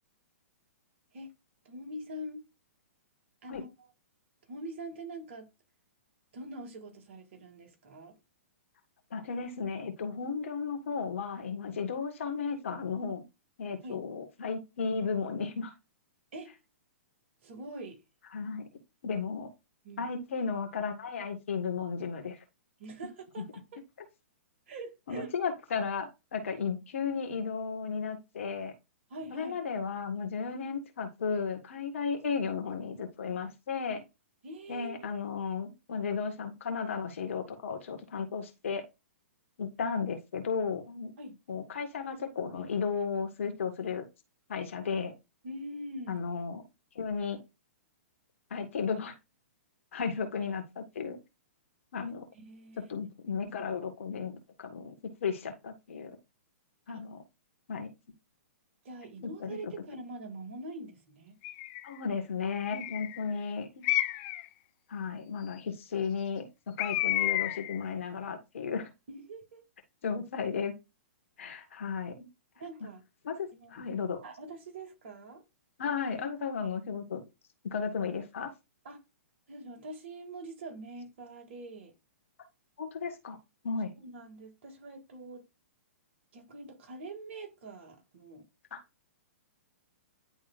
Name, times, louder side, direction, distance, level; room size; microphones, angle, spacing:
voice 1, 1.6-2.4 3.4-3.9 4.5-5.5 6.3-8.2 13.8-14.0 16.3-16.5 17.4-18.0 19.8-20.1 22.8-23.8 24.7-25.3 29.1-29.6 34.4-35.1 41.2-41.4 45.4-46.2 52.3-52.9 56.9-57.0 58.8-61.4 69.1-69.6 72.6-73.0 73.5-73.8 74.2-75.4 78.8-79.0 79.5-81.9 84.0-85.4 86.3-88.5, right 2 dB, 55° right, 2.5 m, -44 dB
voice 2, 9.1-13.2 13.6-15.7 18.3-18.6 19.0-19.5 20.0-22.4 23.4-23.5 25.1-28.7 29.3-34.0 34.7-38.8 39.6-41.1 41.5-44.1 44.5-45.1 46.1-46.6 47.0-47.4 48.5-49.1 49.9-51.2 51.9-52.3 52.8-56.2 56.9-57.2 57.7-57.9 59.2-59.7 61.8-63.9 64.9-68.9 70.0-70.7 71.4-72.3 73.2-74.2 75.8-77.2 77.6-78.5 82.8-83.4 83.6-84.0 88.7-88.8, left 5 dB, 65° left, 1.9 m, -34 dB
Bird, 61.4-61.9 62.7-63.2 63.8-64.4 66.8-67.8, left 16 dB, 40° left, 0.6 m, -30 dB
11.0 x 3.6 x 2.6 m
figure-of-eight pair, 120°, 8 cm